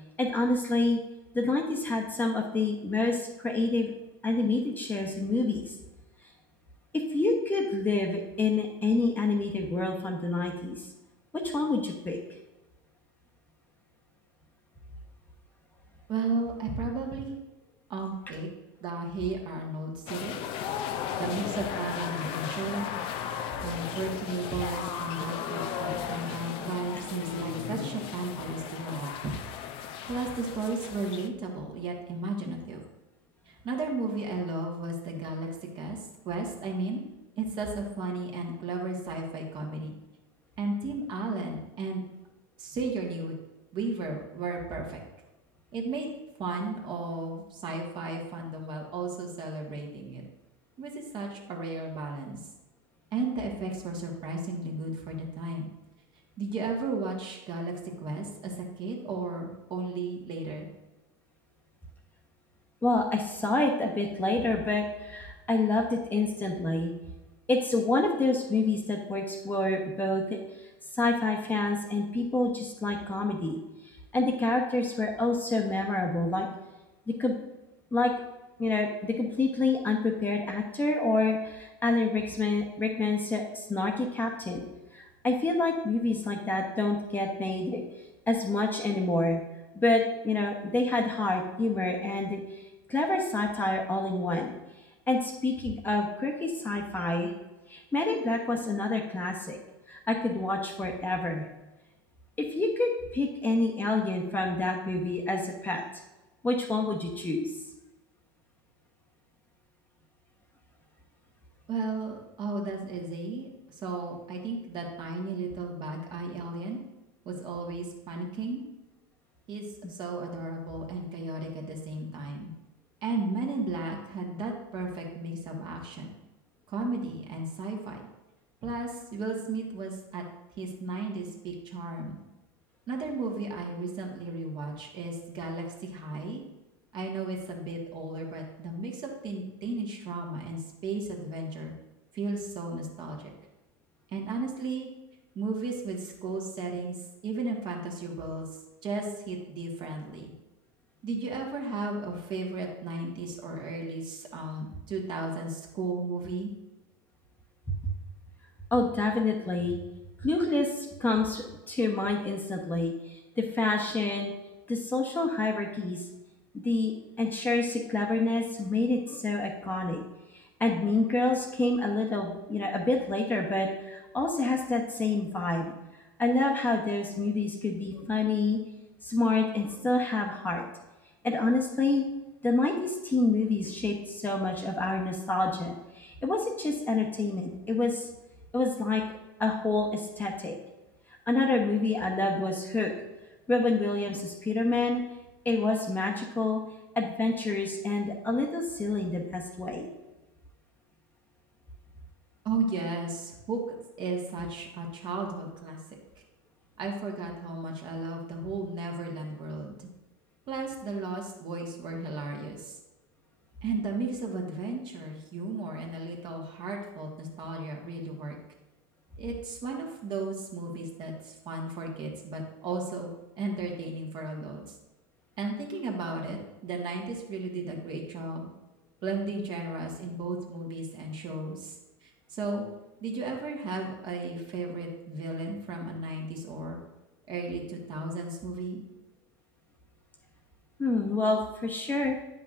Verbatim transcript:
And honestly, the nineties had some of the most creative animated shows and movies. If you could live in any animated world from the nineties, which one would you pick? Well, I probably um pick the Hey Arnold series. The mix of fun and adventure, um, quirky humor, and like um, vibes seems like such a fun place to watch. Plus, the stories were relatable yet imaginative. Another movie I love was The Galaxy Quest. Quest, I mean, it's such a funny and clever sci-fi comedy. And Tim Allen and Sigourney Weaver were perfect. It made fun of sci-fi fandom while also celebrating it, which is such a rare balance. And the effects were surprisingly good for the time. Did you ever watch Galaxy Quest as a kid or only later? Well, I saw it a bit later, but I loved it instantly. It's one of those movies that works for both sci fi fans and people just like comedy. And the characters were also memorable, like the com- like you know the completely unprepared actor or Alan Rickman, Rickman's snarky captain. I feel like movies like that don't get made as much anymore, but you know they had heart, humor, and clever satire all in one. And speaking of quirky sci-fi, Men in Black was another classic I could watch forever. If you could pick any alien from that movie as a pet, which one would you choose? Well, oh, that's easy. So I think that tiny little bug eye alien was always panicking. He's so adorable and chaotic at the same time. And Men in Black had that perfect mix of action, comedy, and sci fi. Plus, Will Smith was at his nineties peak charm. Another movie I recently rewatched is Galaxy High. I know it's a bit older, but the mix of teen- teenage drama and space adventure feels so nostalgic. And honestly, movies with school settings, even in fantasy worlds, just hit differently. Did you ever have a favorite nineties or early um, two thousands school movie? Oh, definitely. Clueless comes to mind instantly. The fashion, the social hierarchies, the ensures cleverness made it so iconic. And Mean Girls came a little, you know, a bit later, but also has that same vibe. I love how those movies could be funny, smart, and still have heart. And honestly, the nineties teen movies shaped so much of our nostalgia. It wasn't just entertainment. It was it was like a whole aesthetic. Another movie I loved was Hook. Robin Williams as Peter Man. It was magical, adventurous, and a little silly in the best way. Oh yes, Hook is such a childhood classic. I forgot how much I loved the whole Neverland world. Plus, the Lost Boys were hilarious. And the mix of adventure, humor, and a little heartfelt nostalgia really work. It's one of those movies that's fun for kids but also entertaining for adults. And thinking about it, the nineties really did a great job blending genres in both movies and shows. So, did you ever have a favorite villain from a nineties or early two thousands movie? Hmm, well, for sure.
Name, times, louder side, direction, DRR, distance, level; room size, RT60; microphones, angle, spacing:
voice 1, 0.2-1.0 1.3-3.9 4.2-5.7 6.9-10.9 11.3-12.2 62.8-66.9 67.5-70.7 71.0-73.6 74.1-76.5 77.1-77.4 77.9-78.1 78.6-84.7 84.9-87.8 88.3-89.4 89.7-92.6 92.9-94.5 95.1-97.3 97.7-99.6 99.9-101.5 102.4-105.8 106.4-107.5 157.7-157.8 158.7-159.8 160.2-164.3 164.7-166.1 166.5-170.0 170.3-175.7 176.2-178.6 179.0-180.7 181.2-182.0 182.4-188.1 188.5-189.0 189.4-190.5 191.3-192.9 193.5-195.0 195.4-196.6 197.0-199.9 240.8-242.1, left 3 dB, 15° left, 1 dB, 1.1 m, -28 dB
voice 2, 16.1-17.4 17.9-18.5 18.8-20.4 21.1-22.9 23.6-29.3 30.1-32.8 33.5-35.5 35.7-36.0 36.2-37.1 37.4-40.0 40.6-42.0 42.6-43.3 43.7-45.0 45.7-46.1 46.4-50.2 50.8-52.4 53.1-55.7 56.4-60.7 111.7-113.5 113.8-116.8 117.2-118.6 119.5-122.5 123.0-126.1 126.7-128.0 128.6-130.2 130.6-132.2 132.9-136.4 136.9-141.7 142.1-143.3 144.1-144.9 145.3-146.9 147.2-148.5 148.8-150.3 151.0-156.5 202.4-203.6 204.0-205.8 206.8-209.9 210.5-212.8 213.6-218.4 219.2-223.1 223.4-224.8 225.4-228.5 229.0-231.7 232.0-232.7 233.0-236.8 237.3-238.8, right 3 dB, 40° right, 0 dB, 1.5 m, -34 dB
sound 1, 20.1-31.3, left 9 dB, 45° left, 0.5 m, -36 dB
9.5 x 5.7 x 2.6 m, 1.0 s
hypercardioid pair, 85°, 12 cm